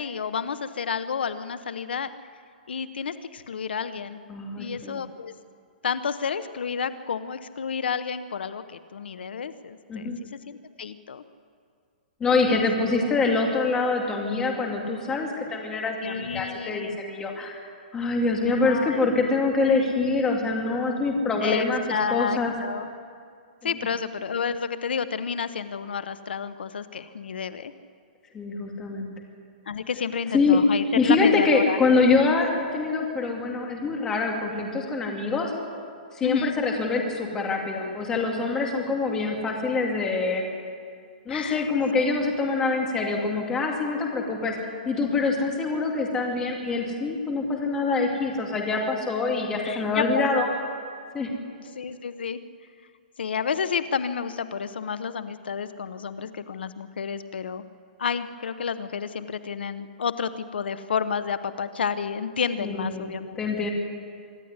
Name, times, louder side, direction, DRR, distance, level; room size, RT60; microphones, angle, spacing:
voice 1, 0.0-2.1 2.7-4.2 4.5-5.3 5.8-10.1 10.5-11.2 12.4-12.7 16.0-17.0 18.6-19.0 21.4-22.9 23.6-27.7 29.7-31.8 36.2-36.5 41.3-41.7 41.9-42.1 49.6-50.5 51.8-52.4 53.2-57.6 58.0-63.6, left 6 dB, 90° left, 12 dB, 1.0 m, -30 dB
voice 2, 4.3-5.0 9.9-10.2 12.2-17.6 17.9-22.5 23.6-23.7 28.3-29.1 30.3-30.6 31.0-35.5 36.1-40.4 41.3-50.5 51.1-51.3 62.6-63.1 63.4-63.7, left 3 dB, 10° left, 1 dB, 2.4 m, -25 dB
24.5 x 13.0 x 9.7 m, 2.2 s
hypercardioid pair, 175°, 5 cm